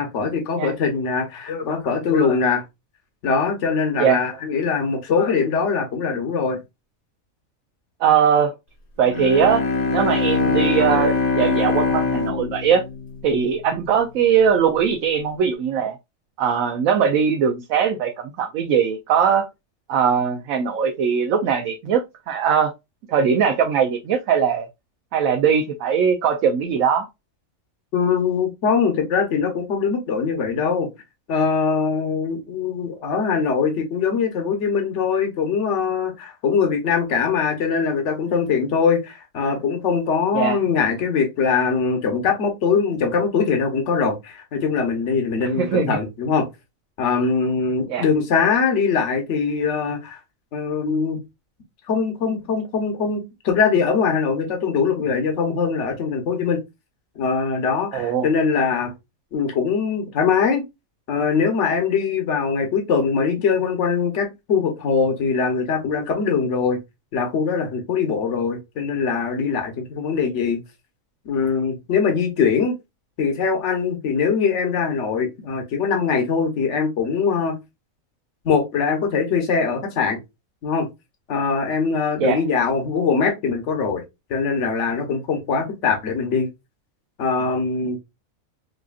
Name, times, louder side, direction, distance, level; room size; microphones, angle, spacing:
voice 1, 0.0-2.6 3.2-6.6 10.8-11.1 27.9-30.9 31.3-46.5 47.0-50.2 50.5-51.2 51.9-56.6 57.2-58.9 59.3-60.6 61.1-66.8 67.1-70.6 71.2-72.8 73.2-77.6 78.4-80.2 80.6-80.9 81.3-84.0 84.3-86.5 87.2-88.0, left 5 dB, 60° left, 1.2 m, -22 dB
voice 2, 8.0-8.5 9.0-9.6 9.9-12.8 13.2-15.9 16.4-19.4 19.9-22.7 23.1-24.7 25.1-27.1 40.3-40.6 45.6-46.0 47.9-48.0 57.9-58.3 82.2-82.4, right 7 dB, 75° right, 1.0 m, -20 dB
Bowed string instrument, 9.0-13.8, left 4 dB, 35° left, 0.8 m, -23 dB
5.0 x 2.5 x 2.3 m
omnidirectional pair, 1.4 m